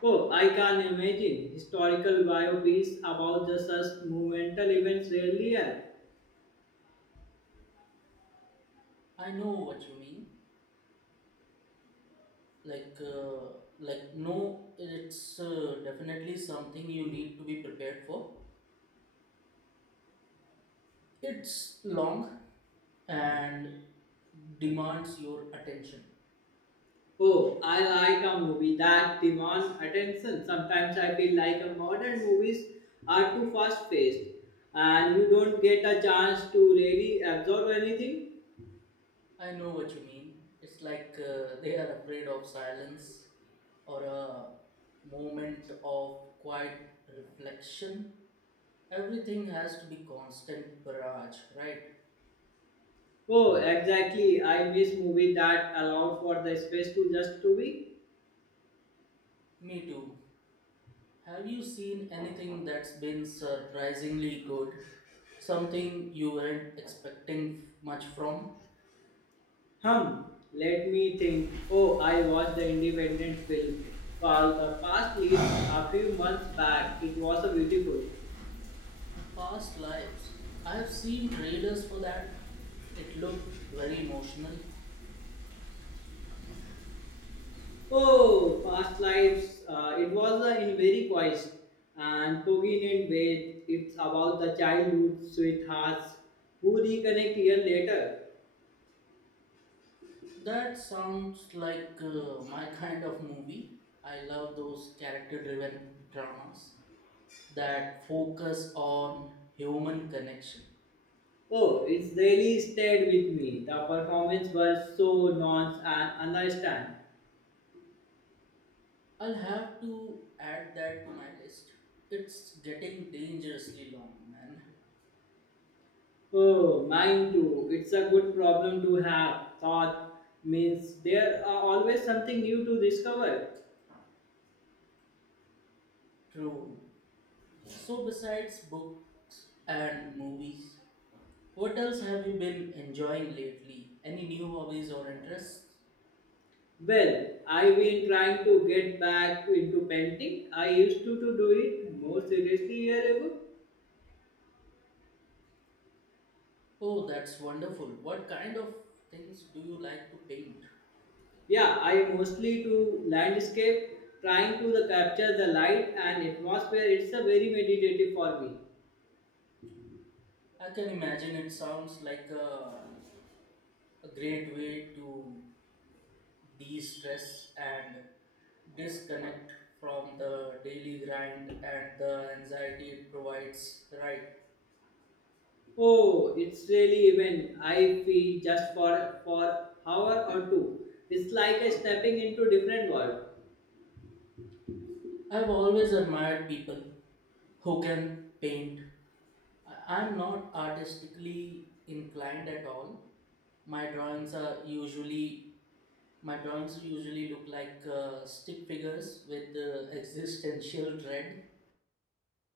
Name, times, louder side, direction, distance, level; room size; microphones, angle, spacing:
voice 1, 0.0-5.8 27.2-32.6 33.1-34.2 34.7-38.2 53.3-57.7 69.8-70.2 70.5-73.8 74.2-78.1 87.9-91.5 92.0-96.1 96.6-98.2 107.3-107.4 111.5-116.9 126.3-130.0 130.4-133.5 146.8-153.4 161.5-168.5 185.8-190.8 191.1-193.2, left 2 dB, 45° left, 0.6 m, -27 dB
voice 2, 9.2-10.2 12.6-18.2 21.2-22.3 23.1-23.8 24.3-26.0 38.6-38.7 39.4-40.3 40.6-43.2 43.9-44.5 45.0-46.7 47.1-48.1 48.9-51.8 59.6-60.1 61.2-64.8 65.4-67.5 67.8-68.4 79.3-80.3 80.6-82.2 83.0-84.6 100.0-103.6 104.0-106.7 107.5-109.3 109.6-110.6 119.2-121.8 122.1-124.7 133.9-134.0 136.3-136.8 137.6-138.9 139.3-140.7 141.1-141.2 141.6-145.6 156.8-158.7 159.1-160.0 160.3-160.5 169.6-170.0 170.6-173.3 174.0-175.4 176.5-178.0 178.7-179.4 179.8-184.2 190.1-190.4 191.7-191.8 193.7-196.8 197.6-198.7 199.6-201.6 201.9-203.0 203.7-205.4 206.2-211.4, equal, 30° right, 0.8 m, -37 dB
sound 1, 71.2-89.4, equal, 55° right, 1.3 m, -41 dB
3.7 x 3.1 x 4.3 m
head